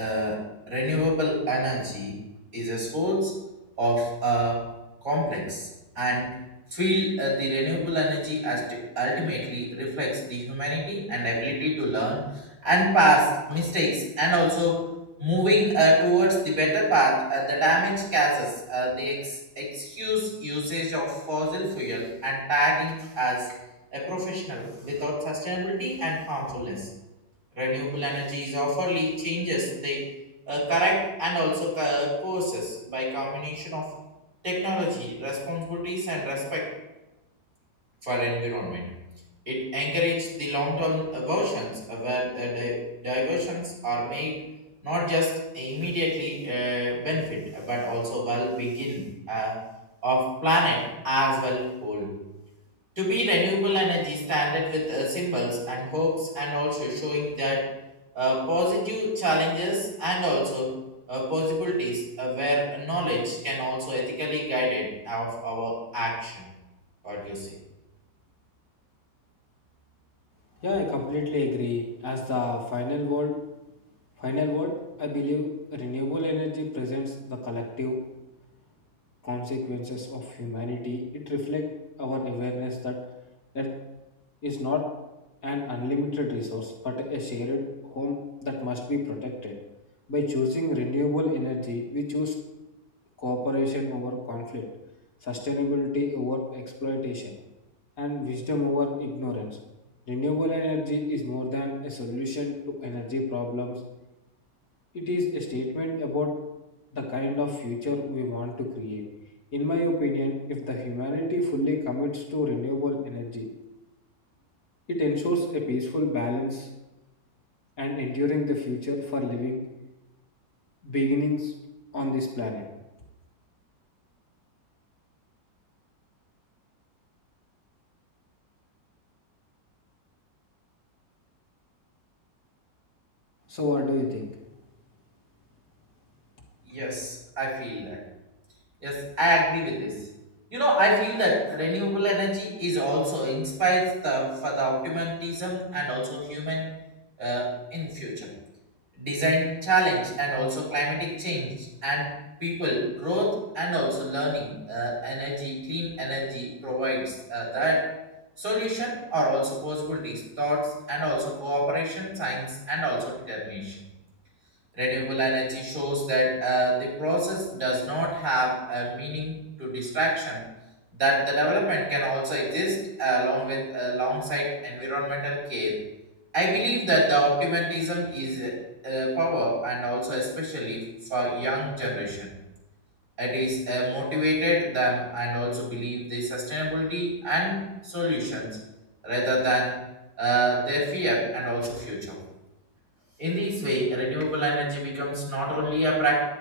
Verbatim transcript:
Uh, renewable energy is a source of a complex and feel uh, the renewable energy as to ultimately reflects the humanity and ability to learn and pass mistakes and also moving uh, towards the better path. Uh, the damage causes uh, the ex- excuse usage of fossil fuel and tagging as a professional without sustainability and harmfulness. Renewable energy is offerly changes the uh, correct and also uh, courses by combination of technology, responsibilities, and respect for environment. It encourages the long-term versions where the di- diversions are made not just immediately uh, benefit but also well begin uh, of planet as well whole. To be renewable energy standard with uh, symbols and hopes and also showing that uh, positive challenges and also uh, possibilities uh, where knowledge can also ethically guide it of our action. What do you say? Yeah, I completely agree. As the final word, final word, I believe renewable energy presents the collective consequences of humanity. It reflects our awareness that Earth is not an unlimited resource but a shared home that must be protected. By choosing renewable energy, we choose cooperation over conflict, sustainability over exploitation, and wisdom over ignorance. Renewable energy is more than a solution to energy problems, it is a statement about the kind of future we want to create. In my opinion, if the humanity fully commits to renewable energy, it ensures a peaceful balance and enduring the future for living beginnings on this planet. So, what do you think? Yes, I feel that. Yes, I agree with this. You know, I feel that renewable energy is also inspires the for the optimism and also human uh, in future. Design challenge and also climatic change and people growth and also learning uh, energy, clean energy provides uh, that solution are also possibilities, thoughts and also cooperation, science and also determination. Renewable energy shows that uh, the process does not have a meaning to distraction, that the development can also exist uh, along with alongside environmental care. I believe that the optimism is uh, power and also especially for young generation. It is uh, motivated them and also believe the sustainability and solutions rather than uh, their fear and also future. In this way, renewable energy becomes not only a practice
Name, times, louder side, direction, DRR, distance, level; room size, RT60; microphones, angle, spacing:
voice 1, 0.0-2.1 2.5-3.3 3.8-4.7 5.0-5.7 5.9-6.4 6.7-14.9 15.2-23.5 23.9-26.9 27.5-30.0 30.5-33.9 34.4-36.7 38.0-38.9 39.5-44.4 44.8-49.6 50.0-52.1 53.0-57.7 58.1-60.8 61.1-66.5 67.0-67.5 136.6-138.0 138.8-140.0 140.5-146.7 147.2-148.3 149.0-152.1 152.4-158.0 158.4-163.7 164.7-169.3 169.6-170.4 171.0-175.8 176.3-178.6 178.8-182.3 183.2-188.6 189.0-189.8 190.2-192.2 193.2-196.3, equal, 50° right, -4 dB, 4.8 m, -26 dB
voice 2, 70.6-73.3 74.2-74.7 75.0-78.0 79.2-81.7 82.0-83.0 83.5-83.7 84.4-84.9 85.4-89.5 90.1-92.3 93.2-94.6 95.2-97.3 98.0-99.6 100.1-103.8 104.9-106.3 106.9-109.0 109.5-113.5 114.9-116.7 117.8-119.6 120.8-121.5 121.9-122.6 133.5-134.3, left 2 dB, 50° left, -1 dB, 2.0 m, -28 dB
11.0 x 10.0 x 4.6 m, 0.99 s
omnidirectional pair, 2.0 m